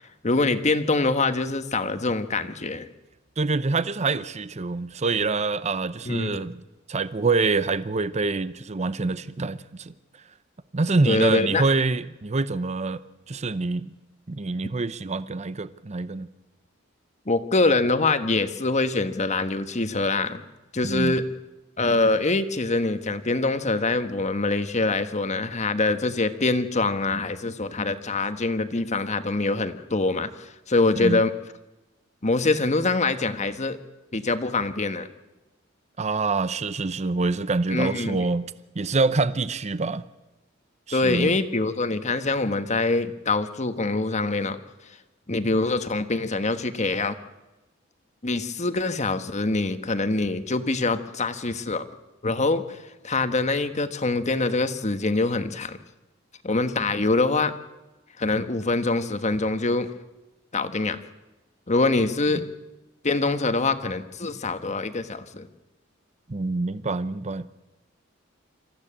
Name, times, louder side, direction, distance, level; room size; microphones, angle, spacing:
voice 1, 0.2-2.9 6.1-6.4 11.0-11.6 17.3-20.4 20.7-21.2 21.8-31.3 32.2-33.8 34.1-35.1 37.7-38.3 40.9-44.6 45.3-47.2 48.2-51.9 52.2-52.8 53.0-55.8 56.4-57.5 58.2-59.9 60.5-61.0 61.7-62.5 63.0-65.5, left 3 dB, 35° left, 1.3 m, -24 dB
voice 2, 3.4-6.6 6.9-9.9 10.7-13.0 13.3-13.9 14.3-16.3 20.8-21.2 31.0-31.2 36.0-38.5 38.7-40.0 40.9-41.3 62.3-62.5 66.3-67.5, right 3 dB, 35° right, 0.7 m, -26 dB
26.0 x 15.0 x 8.8 m
head